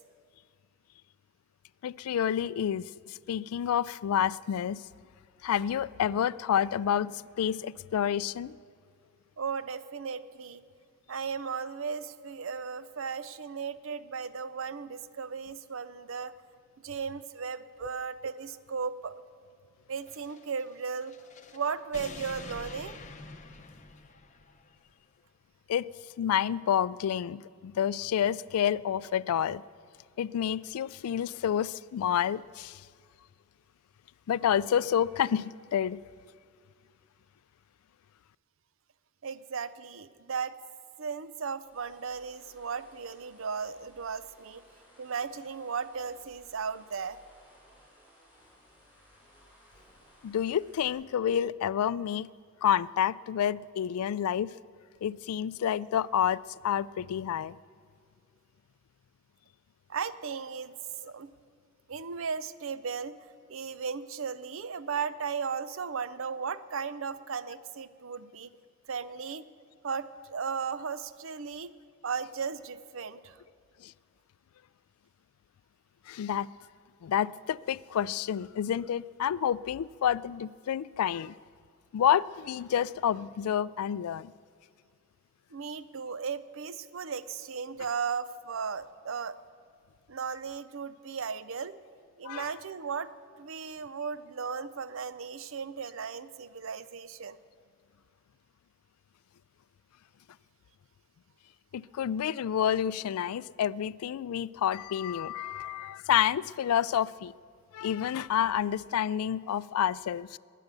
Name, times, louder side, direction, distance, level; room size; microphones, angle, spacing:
voice 1, 1.8-4.8 5.4-8.6 25.7-25.9 26.2-29.6 30.2-32.8 34.3-36.0 50.2-52.3 52.6-54.5 55.0-57.6 73.8-73.9 76.1-76.5 77.0-81.4 81.9-84.3 92.2-92.5 101.7-107.3 107.7-110.4, left 9 dB, 85° left, 0.3 m, -29 dB
voice 2, 9.4-10.6 11.1-16.3 16.8-19.1 19.9-21.1 21.5-23.0 39.2-40.5 41.0-44.6 45.0-47.2 59.9-60.7 61.0-61.3 61.9-63.2 63.5-68.5 68.9-69.5 69.8-71.7 72.0-73.4 85.5-89.4 90.1-91.8 92.2-93.1 93.4-97.4, right 6 dB, 65° right, 0.6 m, -36 dB
sound 1, 20.0-24.7, left 3 dB, 35° left, 0.8 m, -47 dB
sound 2, 41.5-50.9, equal, 10° right, 4.3 m, -60 dB
21.0 x 9.2 x 6.8 m
head